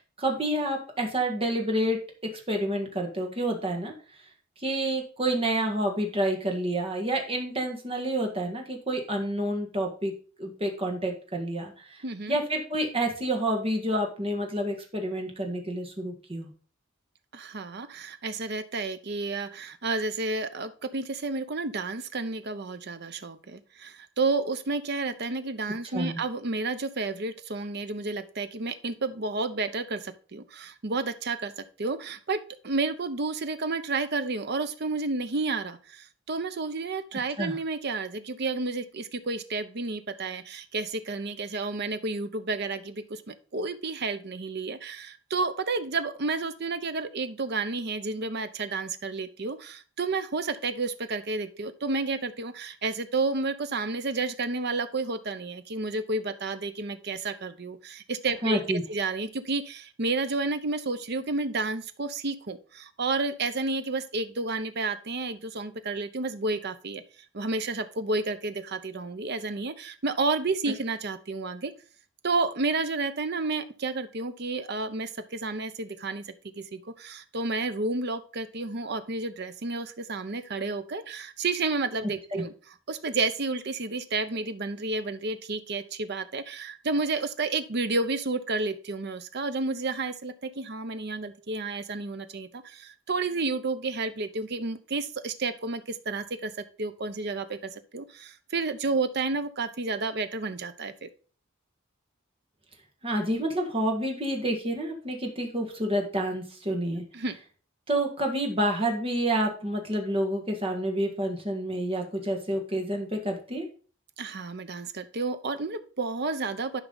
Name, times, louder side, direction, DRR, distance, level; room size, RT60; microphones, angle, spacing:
voice 1, 0.0-2.0 2.3-3.9 4.6-10.1 10.4-16.5 25.9-26.2 37.4-37.5 58.4-58.8 82.3-82.4 103.0-107.0 107.9-113.7, right 1 dB, 25° right, 2 dB, 1.6 m, -29 dB
voice 2, 12.0-12.4 17.3-67.0 67.3-71.7 72.2-76.2 76.6-82.5 82.9-101.1 107.1-107.3 114.2-116.8, right 3 dB, 55° right, 10 dB, 0.7 m, -31 dB
11.5 x 4.8 x 3.9 m, 0.39 s
head